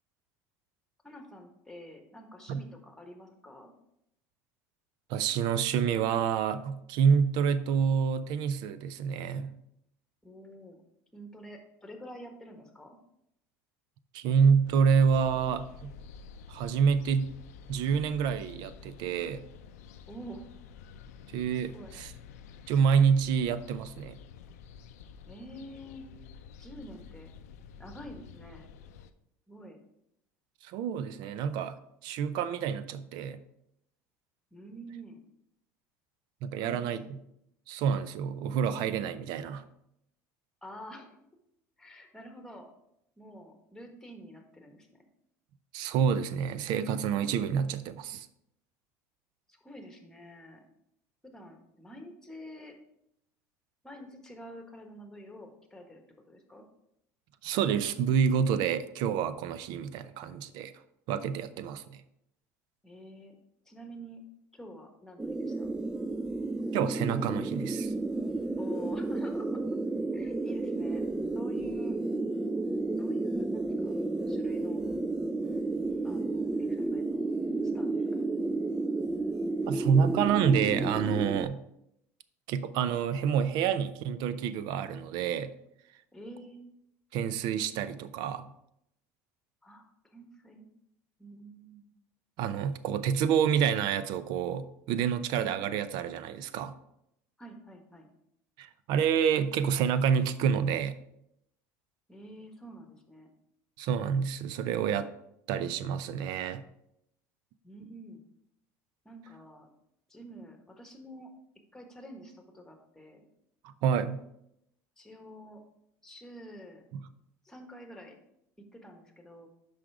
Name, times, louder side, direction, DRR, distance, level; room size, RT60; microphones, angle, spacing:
voice 1, 1.0-3.7 10.2-10.8 11.1-13.0 20.1-20.4 21.7-21.9 25.3-26.0 26.6-27.3 27.8-28.6 29.5-29.8 34.5-35.2 36.6-37.1 40.6-41.2 41.8-42.7 43.2-45.0 49.5-50.6 51.3-52.7 53.8-56.0 56.3-56.6 62.8-63.4 63.7-64.2 64.5-65.7 68.6-69.6 70.1-71.0 71.3-72.0 73.0-74.0 74.3-74.8 76.0-77.2 77.7-78.3 86.1-86.6 89.6-90.7 91.2-91.9 97.4-98.1 102.1-103.3 107.6-108.2 109.0-109.7 110.1-111.3 111.7-113.2 115.0-115.6 116.0-116.9 117.4-118.2 118.6-119.5, equal, 5° left, 4 dB, 1.3 m, -48 dB
voice 2, 5.1-9.6 14.1-15.9 16.5-17.3 17.7-19.4 21.3-22.1 22.7-24.2 30.6-31.8 32.0-33.4 36.4-37.2 37.7-39.6 45.7-48.3 57.4-60.7 61.1-62.0 66.7-67.9 79.7-81.6 82.5-85.5 87.1-88.5 92.4-96.7 98.6-101.0 103.8-105.1 105.5-106.6 113.8-114.2 116.9-117.1, right 7 dB, 65° right, 14 dB, 0.5 m, -28 dB
sound 1, 14.6-29.1, left 6 dB, 85° left, 0.5 m, -50 dB
Aeolius Harpman The Ballad of, 65.2-81.4, right 2 dB, 10° right, 0.4 m, -32 dB
5.9 x 5.2 x 4.8 m, 0.79 s
supercardioid pair, 95°, 8 cm